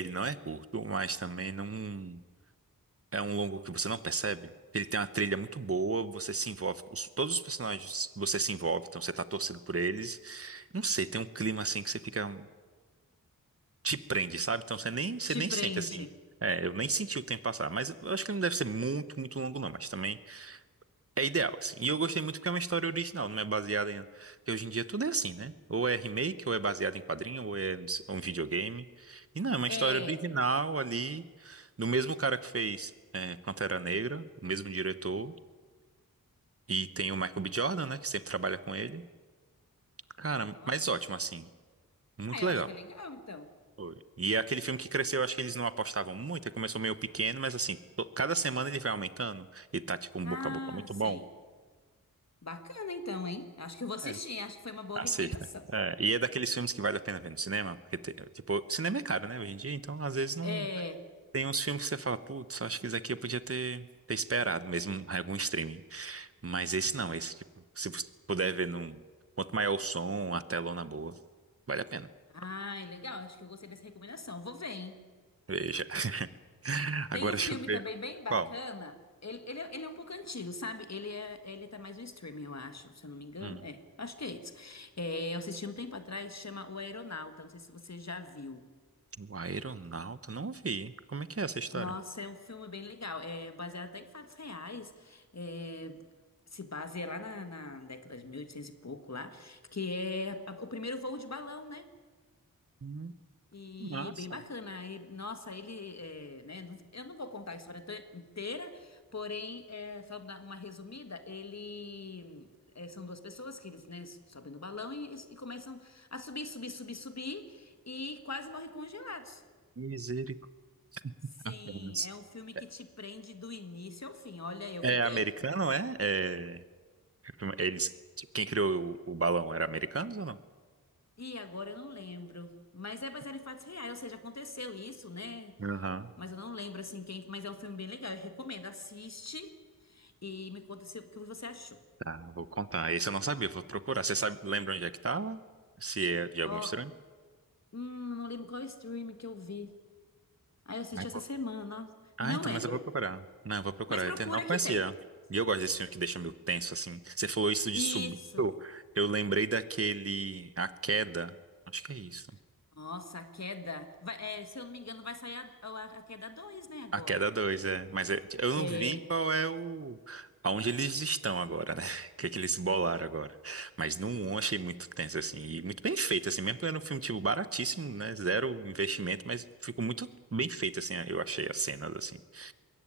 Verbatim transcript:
Ele não é curto, mas também não é um longo que você não percebe. Ele tem uma trilha muito boa, você se envolve, os- todos os personagens você se envolve, então você tá torcendo por eles. Não sei, tem um clima assim que você fica, te prende, sabe? Então você nem, você Te nem sente prende. assim. É, eu nem senti o tempo passar, mas eu acho que não deve ser muito, muito longo não, mas também é ideal, assim. E eu gostei muito porque é uma história original, não é baseada em. Porque hoje em dia tudo é assim, né? Ou é remake, ou é baseado em quadrinho, ou é um videogame. E não, é uma história É, original ali, do mesmo cara que fez é, Pantera Negra, o mesmo diretor. E tem o Michael B. Jordan, né? Que sempre trabalha com ele. Cara, mas ótimo, assim. Muito é, foi legal. legal, então. Foi. E é aquele filme que cresceu, acho que eles não apostavam muito, ele começou meio pequeno, mas assim, to- cada semana ele vai aumentando. E tá tipo um boca a boca Ah, muito bom. sei. Bacana, então, hein? Acho que eu vou assistir. Acho que foi uma boa Assista. recomendação. É, e é daqueles filmes que vale a pena ver no cinema, porque, te- tipo, cinema é caro, né, hoje em dia, então às vezes não. É, Tem uns filmes que você fala, putz, acho que isso aqui eu podia ter, ter esperado, mesmo em algum streaming. Mas esse não, esse, tipo, se você puder ver num. Quanto maior o som, a telona boa, vale a pena. ai, legal. Acho que eu gostei dessa recomendação. Vou ver, hein? Veja. Tem Agora um deixa eu filme também ver. bem Qual? bacana. Ele, ele, é ele é um pouco antigo, sabe? Ele, é, ele tá mais no streaming, eu acho, se eu não me engano. Hum. É, acho que é isso. É, eu assisti um tempo atrás, chama O Aeronauta. Não sei se você já viu. O Aeronauta? Não vi. Como é que é essa história? Nossa, é um filme bem legal. É baseado até em fatos reais. É, se baseia lá na, na década de mil e oitocentos e oitocentos e pouco lá, que é a- o primeiro voo de balão, né? Hum. E bem Massa. bacana. E, nossa, ele, é, né, eu não vou contar a história to- inteira, porém, é, só dar uma resumida, ele é, são duas pessoas que eles, né, sobem no balão e, e começam a subir, subir, subir, subir e quase morrem congelados. Misericórdia. Sim, é um filme que te prende do início ao fim. Olha, eu É fiquei. americano, é? É. Eles, tipo, quem criou o, o balão era americanos ou não? E agora eu não lembro. Mas é baseado em fatos reais, ou seja, aconteceu isso, né? Aham. Mas eu não lembro assim quem. Mas é um filme bem legal. Eu recomendo, assiste e me conta se- o que você achou. Tá, vou contar. Esse eu não sabia, vou procurar. Você sabe, lembra onde é que tava? Se é de algum estranho? Ó, hum, não lembro qual stream que eu vi. Aí eu assisti essa Ah, semana. ah, Não então, mas eu vou lembro. procurar. Não, eu vou Mas procurar. Eu até não procura que tem. conhecia. E eu gosto desse filme que deixa meio tenso, assim. Você falou isso de subir. Isso. Eu, eu lembrei daquele A Queda. Acho que é isso. Nossa, a queda. Vai- é, se eu não me engano, vai sair a, a- a queda dois, né, A Queda agora. dois é. Mas é- eu não vi qual é o. Aonde eles estão agora, né? O que é que eles bolaram agora. Mas no um eu achei muito tenso, assim. E muito bem feito, assim. Mesmo que era um filme, tipo, baratíssimo, né? Zero investimento, mas ficou muito bem feito, assim. Eu achei as cenas, assim.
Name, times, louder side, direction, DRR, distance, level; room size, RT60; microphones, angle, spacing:
voice 1, 0.0-2.2 3.1-12.5 13.8-16.0 16.4-20.6 21.2-35.3 36.7-39.0 40.2-41.5 42.2-42.7 43.8-51.2 54.0-54.2 55.0-55.4 55.7-58.1 58.5-60.7 61.3-67.4 67.8-69.0 69.4-71.2 71.7-72.1 75.5-76.3 76.6-77.8 78.3-78.5 83.4-83.6 89.2-91.9 102.8-103.1 103.8-104.2 119.8-120.4 121.0-121.1 121.4-122.1 124.8-126.6 127.4-127.9 128.2-130.4 135.6-136.1 142.0-145.4 145.8-146.9 150.9-151.0 152.2-153.2 153.4-154.9 155.3-161.4 161.7-162.3 166.9-182.5, right 4 dB, 40° right, 16 dB, 0.9 m, -33 dB
voice 2, 15.3-16.1 29.7-30.2 40.5-41.0 42.3-43.5 50.2-51.2 52.4-55.6 60.4-61.0 72.3-74.9 77.1-88.6 91.7-96.0 96.5-101.9 103.5-112.5 112.7-119.4 121.5-125.2 131.2-135.5 136.2-139.5 139.8-141.8 146.4-146.7 147.7-149.7 150.7-151.9 152.2-152.8 153.9-154.9 157.7-158.5 162.7-167.3 168.5-169.0, left 3 dB, 50° left, 10 dB, 1.6 m, -40 dB
21.5 x 16.5 x 9.8 m, 1.5 s
wide cardioid pair, 75°, 35 cm